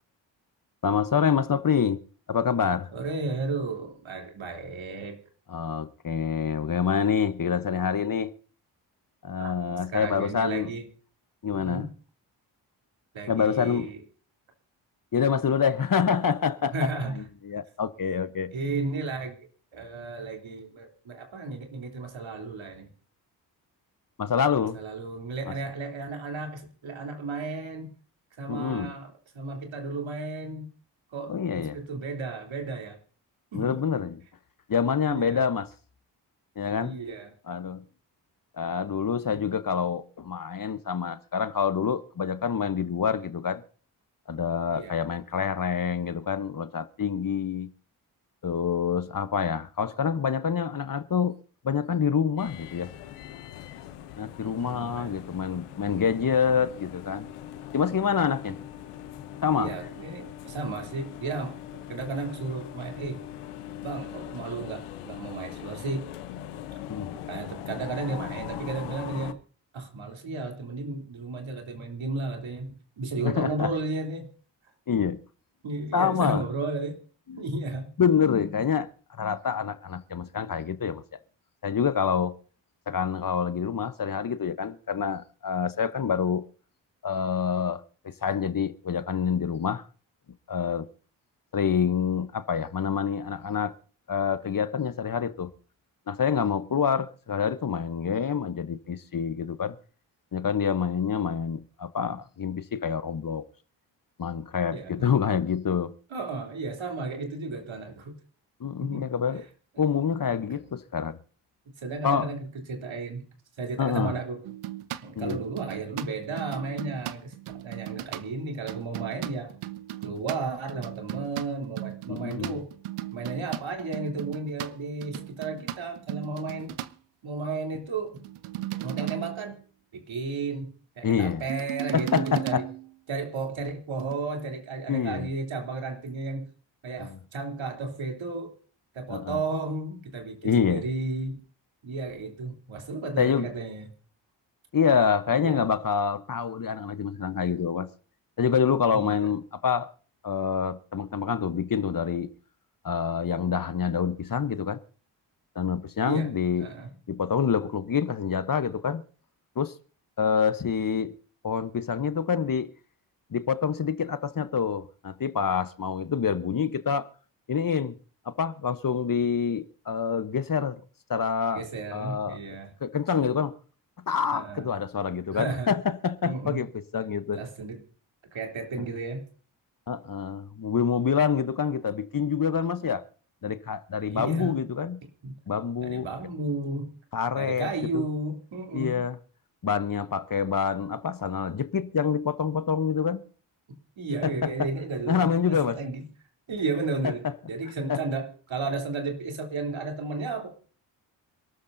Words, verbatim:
Selamat sore Mas Nopri, apa kabar? Sore, aduh, baik-baik. Oke, bagaimana nih kegiatan sehari-hari nih? Nah, Eh, saya sekarang ini barusan lagi, gimana? hmm, Saya lagi, barusan, ya udah Mas dulu deh. Ya, oke oke. ini lagi, eh, lagi ber- ber- apa nginget-ngingetin masa lalu lah ini. Masa Masa lalu, lalu ngeliat Mas. anak- lihat anak-anak, lihat anak main sama Mm-mm. sama kita dulu main, kok Oh iya ya, itu beda, beda ya. bener-bener. Zamannya beda Iya, Mas, ya kan? iya, Aduh, eh, dulu saya juga kalau main sama sekarang kalau dulu kebanyakan main di luar gitu kan. Ada kayak iya. main kelereng gitu kan, loncat tinggi. Terus apa ya? Kalau sekarang kebanyakannya anak-anak tuh kebanyakan di rumah gitu ya. Nah, di rumah gitu main main gadget gitu kan. Dimas gimana anaknya? Sama. Iya, ini sama sih. Dia kadang-kadang suruh main, eh, bang, kok malu nggak nggak mau main sih? sih? Hmm. Kayak kadang-kadang dia main, tapi kadang-kadang dia, ah males ya, temenin di rumah aja katanya main game lah katanya. Bisa juga kok ngobrol dia nih. Iya, Iya bisa sama. ngobrol katanya. Iya, Bener deh. Kayaknya rata-rata anak-anak zaman sekarang kayak gitu ya Mas ya. Saya juga kalau sekarang kalau lagi di rumah sehari-hari gitu ya kan, karena eh, saya kan baru eh, resign jadi kebanyakan di rumah. eh, Sering apa ya menemani anak-anak eh, kegiatannya sehari-hari tuh. Nah saya nggak mau keluar sehari-hari tuh main game aja di P C gitu kan. Ya kan dia mainnya main apa game P C kayak Roblox, Minecraft gitu iya. kayak gitu. Oh, oh, iya sama kayak itu juga tuh anakku. Mm, ya kabar umumnya kayak gitu sekarang. Sedang kadang-kadang Oh, aku ceritain, saya ceritain sama heeh, anakku. Kalau iya. dulu ayah dulu beda mainnya. Nah, yang nggak kayak gini. Kalau mau main ya keluar sama temen, mau main, mau main tuh Mm, mainannya apa aja yang ditemuin di, di sekitar kita. Kalau mau main mau main itu mau tembak-tembakan bikin kayak iya, ketapel gitu, kita cari cari po cari pohon, cari ada ada iya. kayu cabang rantingnya yang kayak cangka atau V itu kita Heeh. potong, kita bikin Iya. sendiri. Iya kayak itu. Wah seru Saya katanya juga, katanya. iya, kayaknya nggak Iya. bakal tahu di anak-anak zaman sekarang kayak gitu, Mas. Saya juga dulu kalau main Iya. apa eh, tembak-tembakan tuh bikin tuh dari eh, yang dahannya daun pisang gitu kan. Dan daun pisang Iya. di Heeh. dipotong, dilekuk-lekukin ke senjata gitu kan. Terus eh, si pohon pisangnya itu kan di dipotong sedikit atasnya tuh. Nanti pas mau itu biar bunyi kita iniin apa langsung digeser secara Geser. eh, Iya. ke- kencang gitu kan. Tak gitu Heeh. ada suara gitu kan. Pakai pisang gitu. Langsung di kayak tetin gitu ya. Heeh. Mobil-mobilan gitu kan kita bikin juga kan Mas ya. Dari ka- dari bambu Iya. gitu kan. Dari Bambu, bambu, dari karet kayu. gitu. Mm-mm. Iya. Bannya pakai ban apa sandal jepit yang dipotong-potong gitu kan. Iya, iya, kayak kayak gitu dulu. Nah, namain juga Mas. Lagi. Iya benar-benar. Jadi sandal, kalau ada sandal jepit yang nggak ada temennya,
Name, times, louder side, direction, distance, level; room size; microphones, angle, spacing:
voice 1, 0.8-2.9 5.5-8.3 9.2-10.7 11.4-11.9 13.3-13.9 15.1-16.9 17.2-18.5 24.2-24.8 28.5-28.9 31.3-31.8 33.5-34.2 34.7-35.7 36.6-37.0 37.5-37.8 38.6-43.6 44.3-47.7 48.4-51.4 51.6-52.9 54.2-57.3 57.7-58.6 59.4-59.7 66.9-67.1 73.2-73.7 74.9-75.2 75.9-76.4 77.3-77.4 78.0-78.9 79.2-81.0 81.6-82.3 82.9-86.4 87.0-89.8 90.5-90.9 91.5-93.8 94.1-95.5 96.1-99.8 100.3-103.4 104.2-105.9 108.6-109.4 109.8-111.2 112.0-112.3 113.8-114.1 115.2-115.4 122.1-122.6 131.0-131.4 131.9-132.6 134.9-135.3 137.0-137.1 139.1-139.4 140.4-140.8 143.2-143.5 144.7-147.9 148.4-149.9 150.2-152.3 152.8-154.8 155.5-156.7 157.1-159.0 159.6-159.7 160.2-161.1 161.4-162.7 163.3-167.1 167.5-168.0 168.3-170.8 171.1-171.6 171.9-172.4 172.8-173.6 174.1-177.4 179.9-183.0 183.4-185.0 185.5-186.1 187.1-187.7 187.9-188.0 188.7-189.2 189.6-193.2 194.2-194.5 195.1-195.8 197.0-197.1 197.9-198.0, left 7 dB, 40° left, 1.0 m, -26 dB
voice 2, 2.9-5.2 9.4-10.9 11.5-11.9 13.1-14.0 16.7-17.2 18.5-19.4 19.7-22.9 24.7-27.9 28.4-30.7 31.1-33.0 33.5-33.8 35.0-35.4 36.8-37.3 44.7-45.0 54.4-55.1 59.6-63.2 63.8-66.1 67.3-69.4 69.7-74.3 75.6-77.0 77.4-77.9 104.7-105.1 106.1-108.2 108.8-109.1 110.3-110.6 111.8-113.2 113.6-114.4 115.0-119.6 120.0-122.7 123.1-126.7 127.2-128.2 128.8-129.6 129.9-132.6 133.1-136.5 136.8-138.5 139.0-141.4 141.8-143.9 145.3-145.6 148.9-149.3 156.0-156.3 156.6-156.9 171.5-172.7 174.3-174.7 175.3-175.8 176.2-176.6 177.3-177.8 178.3-179.2 184.0-184.6 185.2-185.4 185.8-187.0 187.4-189.0 194.0-196.1 196.5-197.2 197.5-200.5, right 3 dB, 65° right, 3.4 m, -33 dB
sound 1, 52.4-69.3, left 11 dB, 90° left, 1.0 m, -41 dB
sound 2, 114.4-118.2 118.7-126.9 128.0-129.6 131.3-132.9 134.0-134.2, right 14 dB, 85° right, 0.8 m, -36 dB
27.0 x 13.0 x 2.7 m
supercardioid pair, 45°, 49 cm